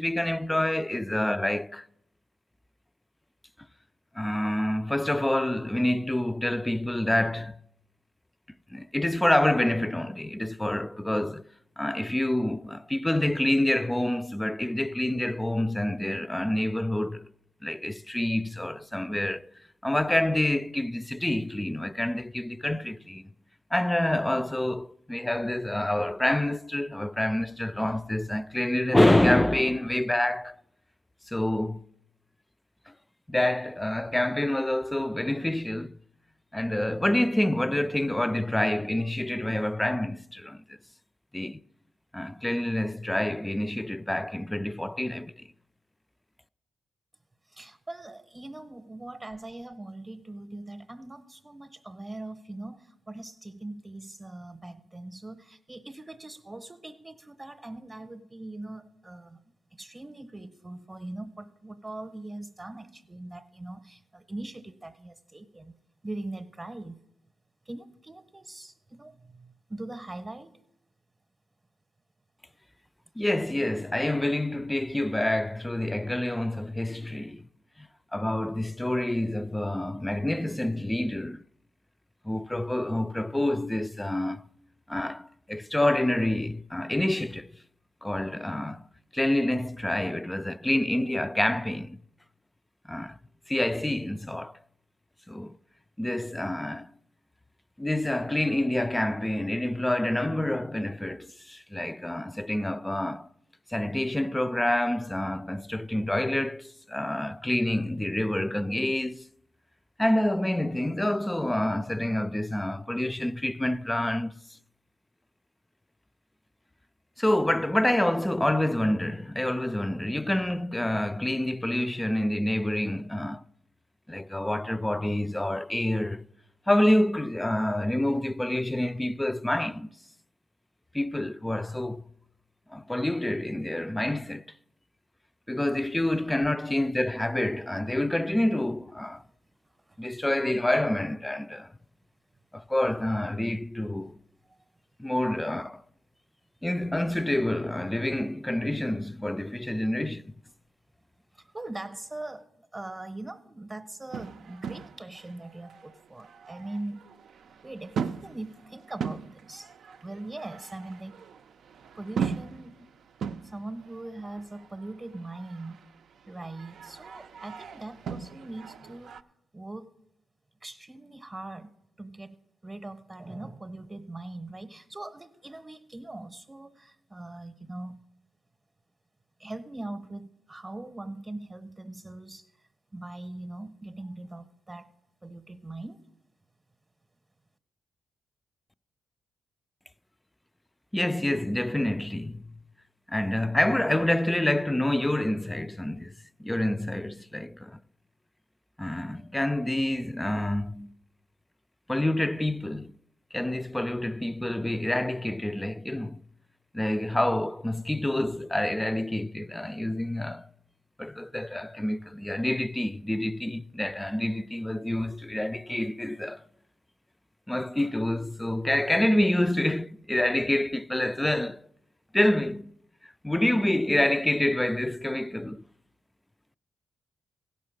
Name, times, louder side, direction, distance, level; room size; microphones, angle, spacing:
voice 1, 0.0-1.9 4.2-7.6 8.7-11.4 11.8-17.3 17.6-19.5 19.8-23.3 23.7-30.6 31.3-31.8 32.9-33.0 33.3-36.0 36.5-40.8 41.3-41.6 42.1-45.5 73.2-77.5 77.8-81.4 82.2-84.4 84.9-87.5 88.0-88.9 89.1-92.0 92.9-93.2 93.5-94.6 95.3-95.6 96.0-96.9 97.8-103.3 103.7-109.3 110.0-114.6 117.2-123.4 124.1-126.2 126.7-129.9 130.9-132.0 132.7-134.4 135.5-139.2 140.0-141.7 142.5-144.2 145.0-145.8 146.6-150.3 190.9-192.5 193.1-196.1 196.4-197.8 198.8-200.9 201.9-202.9 203.3-206.2 206.7-210.5 211.0-216.4 217.5-221.7 222.1-222.7 223.0-225.7, left 1 dB, 10° left, 0.3 m, -27 dB
voice 2, 47.5-59.4 59.7-65.7 66.0-67.0 67.7-70.5 139.9-140.0 151.3-157.0 157.6-159.7 160.0-161.1 161.9-162.9 163.4-165.8 166.3-169.1 169.5-169.9 170.6-171.7 172.0-172.4 172.6-178.1 179.4-182.4 182.9-184.9 185.2-186.0, right 2 dB, 30° right, 0.8 m, -41 dB
sound 1, 154.1-169.2, right 6 dB, 75° right, 0.4 m, -39 dB
16.0 x 5.5 x 6.4 m
cardioid pair, 65°, 0 cm